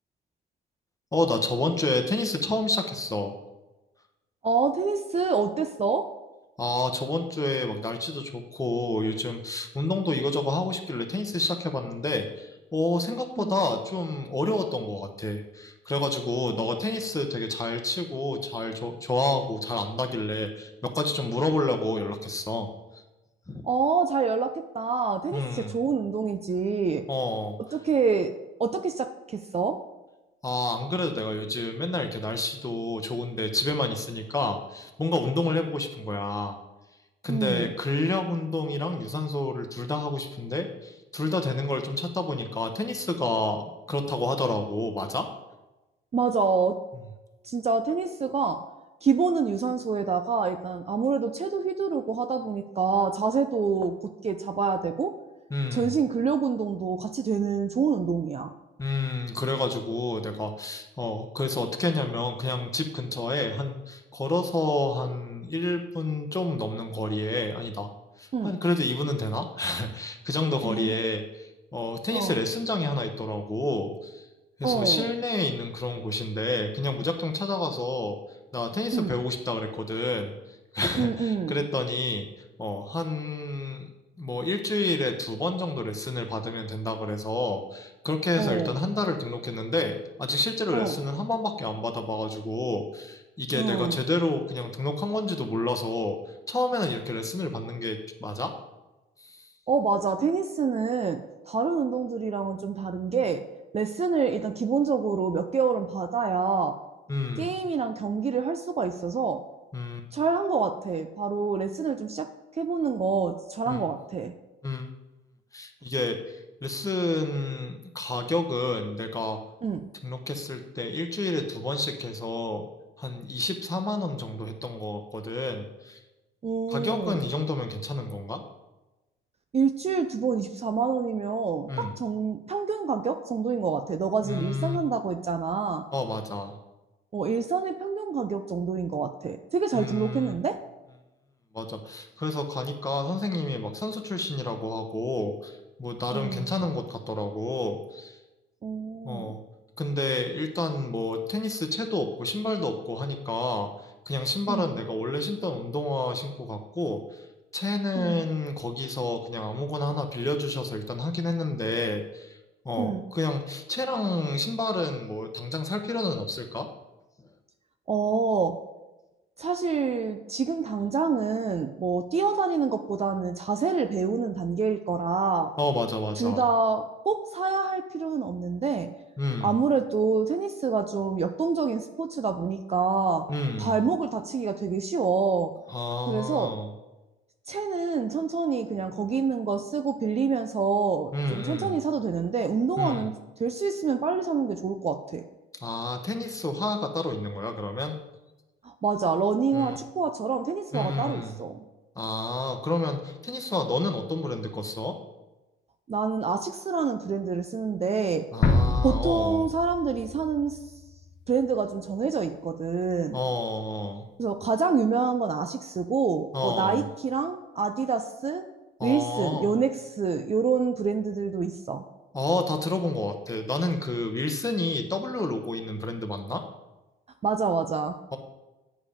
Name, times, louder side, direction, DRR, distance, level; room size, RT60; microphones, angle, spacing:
voice 1, 1.1-3.4 6.6-23.0 23.5-23.6 25.3-25.7 27.1-27.6 30.4-36.6 37.2-45.3 55.5-55.9 58.8-67.9 68.2-74.3 74.6-78.2 78.5-82.3 82.6-83.9 84.2-96.2 96.5-98.5 99.2-99.5 107.1-107.6 109.7-110.1 113.7-113.8 114.6-114.9 115.5-119.4 120.0-122.7 123.0-126.0 126.7-128.4 131.7-131.9 134.2-134.8 135.9-136.5 139.7-140.3 141.5-148.2 149.0-149.4 149.8-157.3 157.5-162.4 162.6-166.7 175.6-176.4 179.2-179.5 183.3-183.8 185.7-186.7 191.1-191.7 192.8-193.1 195.6-197.9 199.5-199.8 200.7-201.3 202.0-205.0 208.3-209.4 213.1-214.1 216.3-216.9 218.8-219.5 222.1-226.4, left 2 dB, 15° left, 5 dB, 1.0 m, -29 dB
voice 2, 4.4-6.1 13.4-13.6 23.6-27.1 27.7-28.3 28.6-29.8 37.3-37.7 46.1-46.8 47.4-48.6 49.0-53.9 54.2-55.2 55.7-58.5 68.3-68.5 70.6-71.0 72.1-72.3 74.6-75.1 78.9-79.1 81.0-81.6 88.4-88.8 90.7-90.9 93.5-94.0 99.7-103.4 103.7-106.8 107.4-109.4 110.1-112.3 112.6-114.3 119.6-119.9 126.4-127.2 129.5-135.8 137.1-140.6 146.1-146.5 148.6-149.3 154.5-154.7 158.0-158.3 162.8-163.1 167.9-168.6 169.4-175.5 176.2-178.9 179.4-183.3 183.6-185.5 186.1-186.5 187.5-195.2 198.6-201.6 205.9-208.3 208.8-210.7 211.3-213.2 214.2-218.4 218.8-221.8 227.2-228.0, right 5 dB, 30° right, 8 dB, 0.5 m, -27 dB
sound 1, 208.4-211.3, left 3 dB, 55° left, 1.2 m, -26 dB
8.8 x 5.0 x 5.1 m, 1.1 s
cardioid pair, 90°, 20 cm